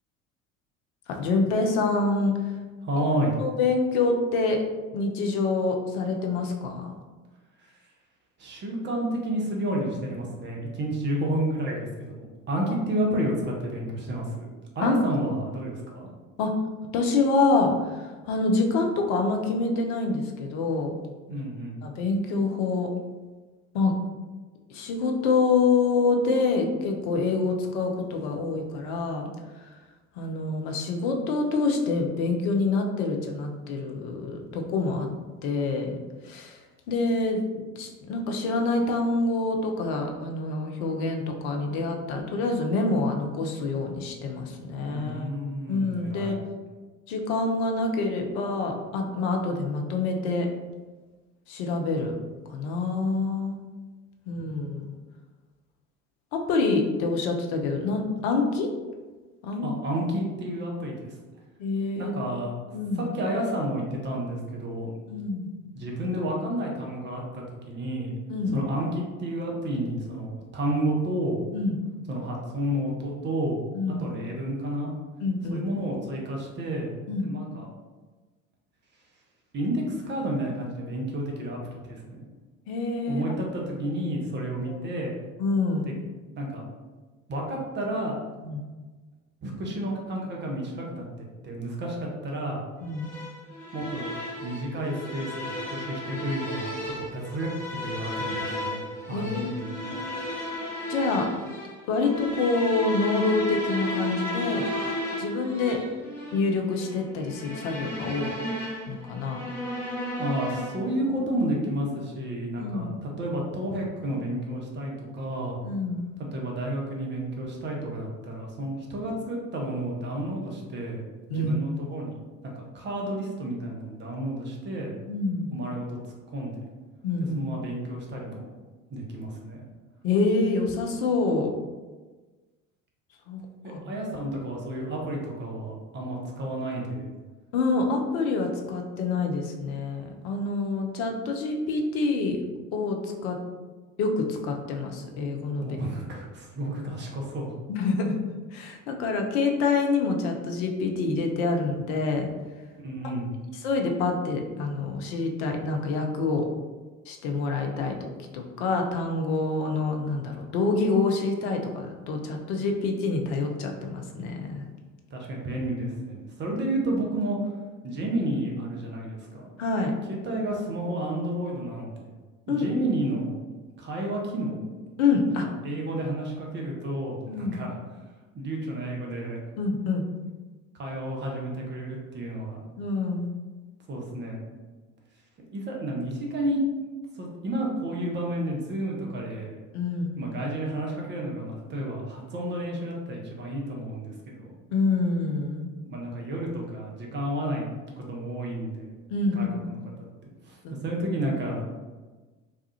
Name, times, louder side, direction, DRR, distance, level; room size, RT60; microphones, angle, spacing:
voice 1, 1.1-2.4 3.4-4.6 4.9-6.9 14.8-15.0 16.4-16.5 16.9-20.9 21.8-22.9 23.7-24.0 24.7-29.2 30.2-35.1 35.4-36.0 36.2-36.6 36.9-45.3 45.7-46.4 47.1-50.5 51.5-52.2 52.5-53.6 54.3-55.0 56.3-58.7 59.4-59.7 61.6-62.1 62.7-63.1 65.1-65.5 68.3-68.6 71.5-71.8 73.7-74.0 75.2-75.6 77.1-77.3 82.7-83.2 84.7-84.8 85.4-85.8 88.4-88.6 92.8-93.1 99.1-100.2 100.9-101.3 101.9-104.6 105.2-105.8 106.3-108.3 108.9-109.4 112.6-112.9 115.6-116.0 121.3-121.6 125.1-125.5 127.0-127.5 130.0-131.5 133.3-133.8 137.5-142.4 142.7-143.4 144.0-145.8 147.7-148.1 148.5-152.3 153.6-156.5 157.1-157.9 158.3-164.6 169.6-169.9 172.5-172.7 175.0-175.5 177.3-177.6 179.6-180.0 182.8-183.3 189.7-190.2 194.7-195.7 199.1-199.7 200.6-200.8, left 3 dB, 50° left, 2 dB, 0.6 m, -26 dB
voice 2, 2.8-3.3 7.6-7.7 8.4-14.5 14.7-16.1 21.3-21.8 44.9-46.3 54.3-54.4 59.6-61.1 61.9-62.5 63.0-64.9 65.8-68.1 68.5-71.4 72.1-73.6 74.0-74.9 75.5-76.9 77.2-77.7 79.5-82.2 83.0-85.1 86.4-86.6 87.3-88.1 89.4-92.6 93.7-94.1 94.4-97.5 97.8-100.0 110.2-115.6 116.3-121.0 121.3-122.2 122.5-124.9 125.5-126.0 126.3-126.6 127.3-128.5 128.9-129.6 133.6-137.1 145.6-147.5 152.8-153.3 165.1-167.4 167.8-169.5 170.1-172.1 172.5-173.4 173.8-174.7 175.6-177.7 178.3-179.4 180.8-182.6 183.9-184.4 185.5-186.6 187.2-189.6 190.1-194.5 195.8-197.7 198.0-198.9 199.4-201.8, right 1 dB, 25° right, -1 dB, 0.8 m, -31 dB
sound 1, 92.9-111.0, left 1 dB, 5° left, 1.0 m, -34 dB
3.4 x 2.4 x 2.7 m, 1.3 s
figure-of-eight pair, 65°, 42 cm